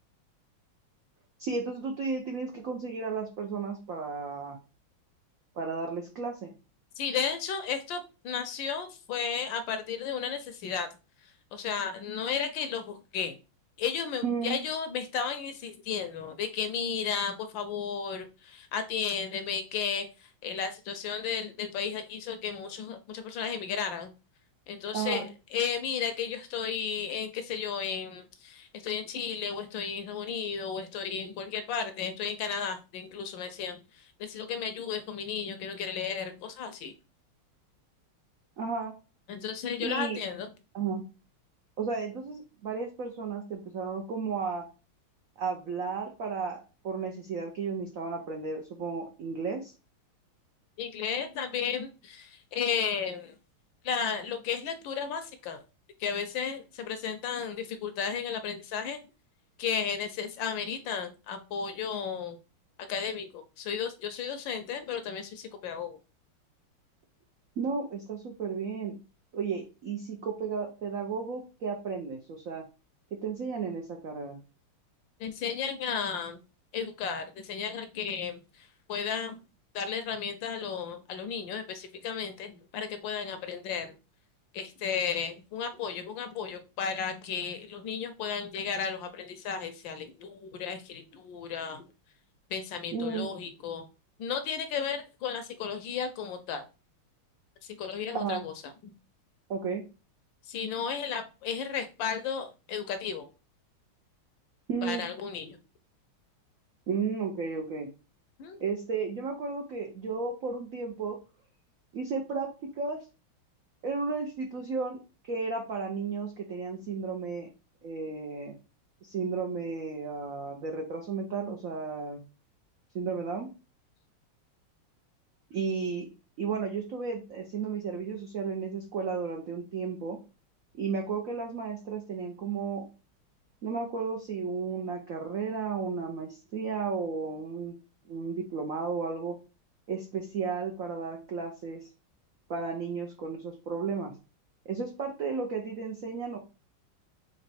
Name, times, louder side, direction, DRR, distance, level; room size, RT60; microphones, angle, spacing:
voice 1, 1.4-4.6 5.6-6.5 14.2-14.6 24.9-25.3 38.6-38.9 39.8-40.2 40.7-41.0 41.8-44.6 45.4-49.7 67.6-69.0 69.3-72.7 73.1-74.4 92.9-93.3 98.1-98.4 99.5-99.8 104.7-105.1 106.9-107.9 108.6-111.2 111.9-113.0 113.8-115.0 115.3-117.5 117.8-118.5 119.0-122.2 122.9-123.5 125.5-126.1 126.4-130.2 130.8-132.8 133.6-137.8 138.1-139.3 139.9-141.9 142.5-144.1 144.7-146.4, right 5 dB, 85° right, 3 dB, 0.7 m, -33 dB
voice 2, 7.0-8.0 8.2-10.9 11.5-13.3 13.8-20.1 20.4-24.1 24.7-33.8 34.2-36.9 39.3-40.5 50.8-53.3 53.8-55.6 56.0-59.0 59.6-62.4 62.9-66.0 75.2-76.4 76.7-78.4 78.9-79.4 79.7-83.9 84.5-91.8 92.5-93.9 94.2-96.6 97.8-98.5 98.8-98.9 100.5-103.2 104.8-105.6 108.4-108.6, left 7 dB, 75° left, 9 dB, 1.1 m, -34 dB
3.9 x 3.3 x 4.1 m, 0.32 s
omnidirectional pair, 2.4 m